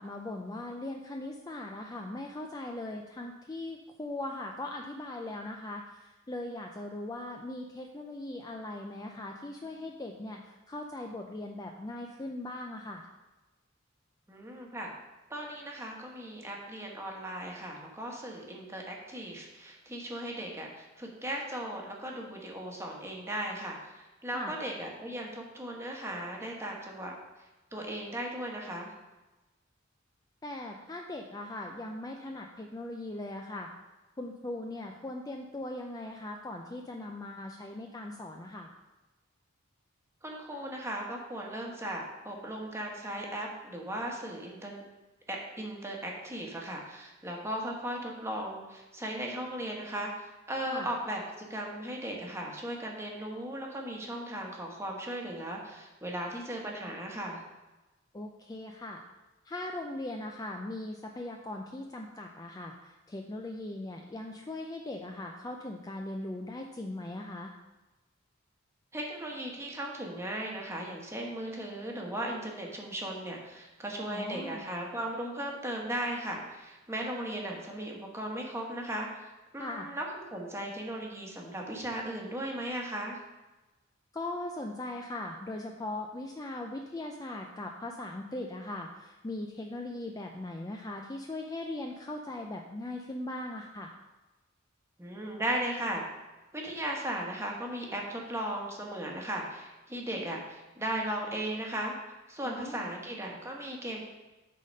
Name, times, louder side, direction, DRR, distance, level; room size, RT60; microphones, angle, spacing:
voice 1, 0.0-13.1 24.3-24.5 30.4-33.7 34.2-38.7 50.7-50.9 58.1-59.0 59.5-67.5 74.1-74.6 79.6-79.9 84.1-93.9 102.4-102.9, left 2 dB, 20° left, 2 dB, 0.4 m, -39 dB
voice 2, 14.3-14.9 15.3-27.1 27.7-28.9 40.2-44.8 45.3-51.2 51.5-57.4 68.9-83.2 95.0-96.0 96.5-102.0 102.3-104.0, right 1 dB, 15° right, -1 dB, 1.2 m, -37 dB
8.3 x 4.1 x 5.4 m, 1.1 s
head